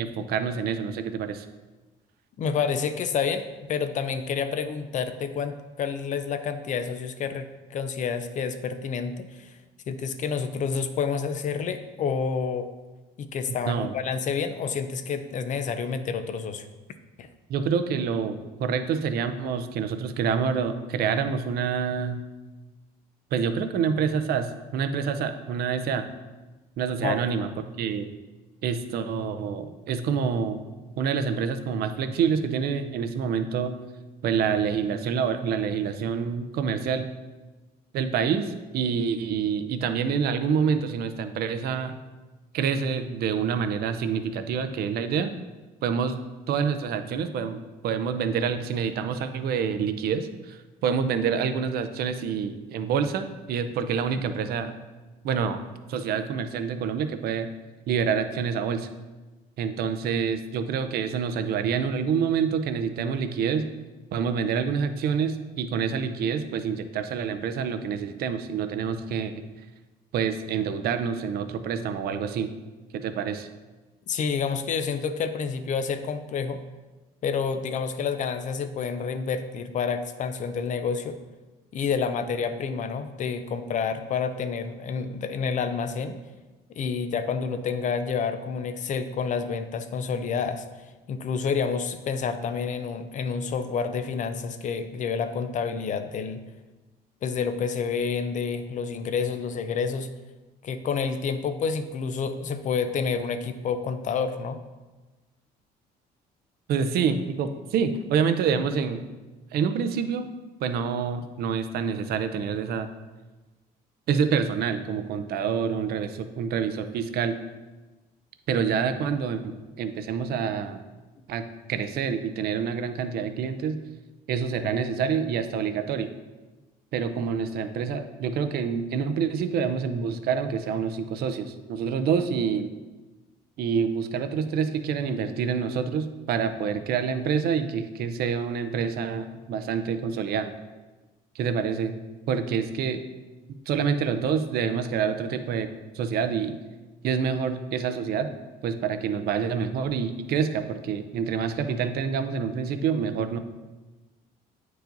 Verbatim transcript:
enfocarnos en eso, no sé qué te parece. Me parece que está bien, pero también quería preguntarte cuán- cuál es la cantidad de socios que re- consideras que es pertinente. ¿Sientes que nosotros dos podemos hacerle o y que está un No, balance bien o sientes que es necesario meter otro socio? yo creo que lo correcto seríamos que nosotros creáramos, creáramos una, pues yo creo que una empresa SaaS, una empresa SaaS, una S A, una sociedad Ah, anónima, porque esto es como una de las empresas como más flexibles que tiene en este momento, pues la legislación labor- la legislación comercial del país y, y también en algún momento si nuestra empresa crece de una manera significativa, que es la idea, podemos, todas nuestras acciones podemos, podemos vender, al- si necesitamos algo de liquidez, podemos vender algunas de las acciones y, en bolsa, y es porque es la única empresa, bueno, sociedad comercial de Colombia que puede liberar acciones a bolsa. Entonces, yo creo que eso nos ayudaría en algún momento que necesitemos liquidez, podemos vender algunas acciones y con esa liquidez, pues inyectársela a la empresa lo que necesitemos y no tenemos que, pues, endeudarnos en otro préstamo o algo así. ¿Qué te parece? sí, digamos que yo siento que al principio va a ser complejo, pero digamos que las ganancias se pueden reinvertir para expansión del negocio y de la materia prima, ¿no? De comprar para tener en, en el almacén y ya cuando uno tenga llevar como un Excel con las ventas consolidadas. Incluso deberíamos pensar también en un, en un software de finanzas que lleve la contabilidad del, pues de lo que se vende, los ingresos, los egresos, que con el tiempo pues incluso se puede tener un equipo contador, ¿no? Pues sí, digo, sí, obviamente debemos en, en un principio, pues no, no es tan necesario tener esa, ese personal como contador, un revisor, un revisor fiscal, pero ya cuando em- empecemos a, a crecer y tener una gran cantidad de clientes, eso será necesario y hasta obligatorio. Pero como nuestra empresa, yo creo que en, en un principio debemos buscar aunque sea unos cinco socios, nosotros dos y, y buscar otros tres que quieran invertir en nosotros para poder crear la empresa y que, que sea una empresa bastante consolidada. ¿Qué te parece? Porque es que solamente los dos debemos crear otro tipo de sociedad y, y es mejor esa sociedad, pues para que nos vaya mejor y, y crezca, porque entre más capital tengamos en un principio, mejor no.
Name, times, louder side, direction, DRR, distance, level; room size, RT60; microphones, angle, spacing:
voice 1, 0.0-1.5 13.7-13.9 17.5-22.2 23.3-26.1 26.8-27.5 27.8-28.1 28.6-30.6 31.0-33.8 34.2-37.1 37.9-42.0 42.5-45.3 45.8-46.2 46.5-54.7 55.2-55.6 55.9-57.5 57.9-58.9 59.6-63.7 64.1-69.3 70.1-72.5 72.9-73.5 106.7-109.1 109.5-110.3 110.6-112.9 114.1-117.4 118.5-120.8 121.3-121.4 121.7-123.8 124.3-126.1 126.9-132.7 133.6-140.5 141.4-142.0 142.3-143.0 143.7-145.7 145.9-146.6 147.0-148.3 148.6-153.4, right 6 dB, 65° right, 9 dB, 0.5 m, -27 dB
voice 2, 2.4-9.6 9.9-12.7 13.2-16.7 17.2-17.3 27.0-27.2 74.1-76.6 77.2-81.2 81.7-86.2 86.8-90.6 91.1-96.4 97.2-100.1 100.6-104.6, left 6 dB, 50° left, 9 dB, 0.5 m, -29 dB
8.8 x 4.7 x 2.6 m, 1.2 s
cardioid pair, 110°, 17 cm